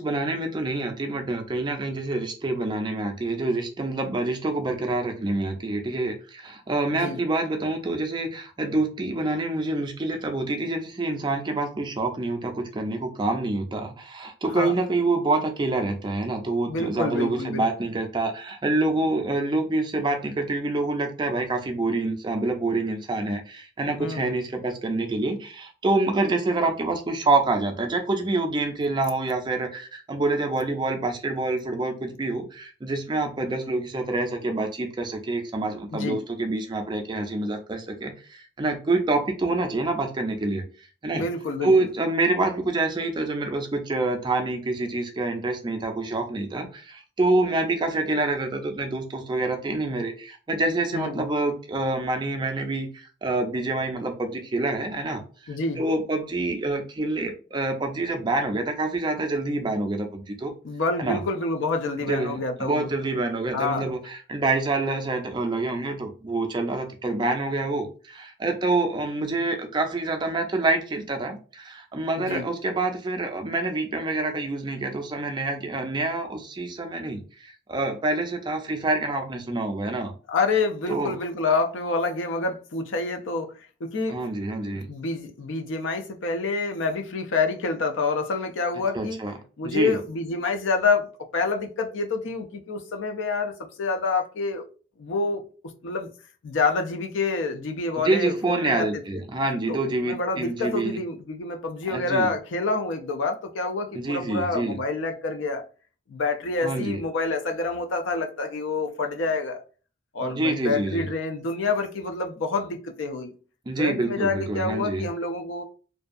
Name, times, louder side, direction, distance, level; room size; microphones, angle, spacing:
voice 1, 0.0-41.2 41.6-60.5 61.0-61.2 62.0-80.1 80.9-81.1 84.1-84.9 88.9-89.3 89.6-90.0 98.0-101.0 101.9-102.3 103.9-104.8 106.6-107.0 110.2-111.1 113.7-115.1, right 2 dB, 20° right, 0.3 m, -27 dB
voice 2, 16.7-17.6 24.0-24.3 35.9-36.2 41.1-41.7 50.9-51.2 55.5-55.8 60.6-62.9 63.5-63.9 72.2-72.5 80.3-84.3 84.9-89.2 89.6-91.1 91.3-93.5 93.8-94.6 95.0-95.4 95.8-96.1 96.4-98.9 99.7-99.8 100.0-105.6 106.1-109.6 110.1-113.3 113.8-115.6, left 3 dB, 75° left, 0.4 m, -27 dB
2.6 x 2.2 x 2.4 m
head